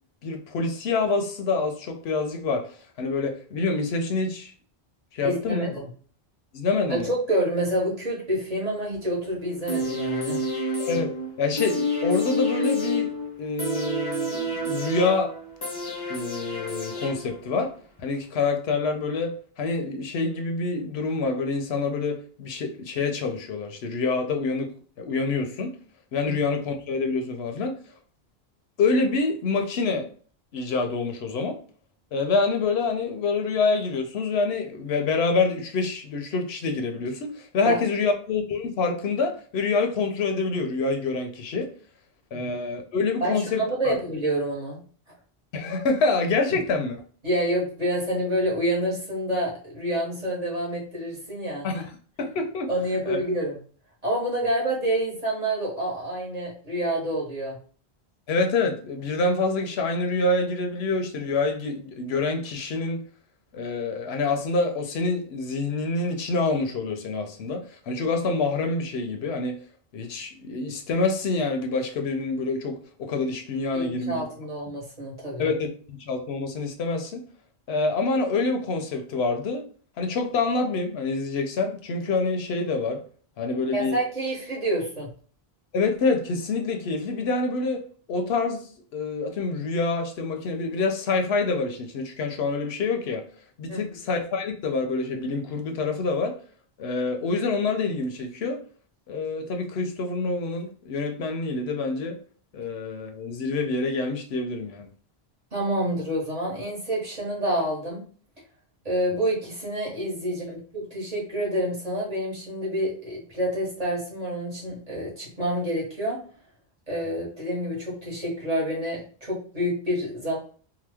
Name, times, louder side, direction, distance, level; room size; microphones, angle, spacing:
voice 1, 0.2-2.7 3.0-4.5 5.1-5.7 6.5-7.1 10.8-13.1 13.4-15.3 16.1-17.7 18.0-24.7 25.0-25.7 26.1-27.7 28.8-30.1 30.5-31.6 32.1-41.7 42.3-44.0 45.5-47.0 51.6-51.9 52.2-52.7 53.1-53.2 58.3-63.0 63.5-69.6 69.9-74.2 75.4-77.2 77.7-79.6 80.0-83.0 83.4-84.0 85.7-87.8 88.1-93.2 93.6-96.3 96.8-98.6 99.1-102.2 102.5-104.9, left 3 dB, 80° left, 0.8 m, -26 dB
voice 2, 5.2-5.9 6.9-10.4 26.2-26.3 37.6-37.8 42.3-42.4 43.2-44.8 46.5-46.6 47.2-51.8 52.7-53.6 54.0-57.6 73.7-75.5 83.7-85.1 93.7-94.0 105.5-108.0 108.8-116.2 116.9-120.4, right 1 dB, 40° right, 1.1 m, -28 dB
sound 1, 9.7-17.7 18.0-18.1, left 1 dB, 30° left, 0.5 m, -29 dB
2.8 x 2.0 x 3.4 m
omnidirectional pair, 1.1 m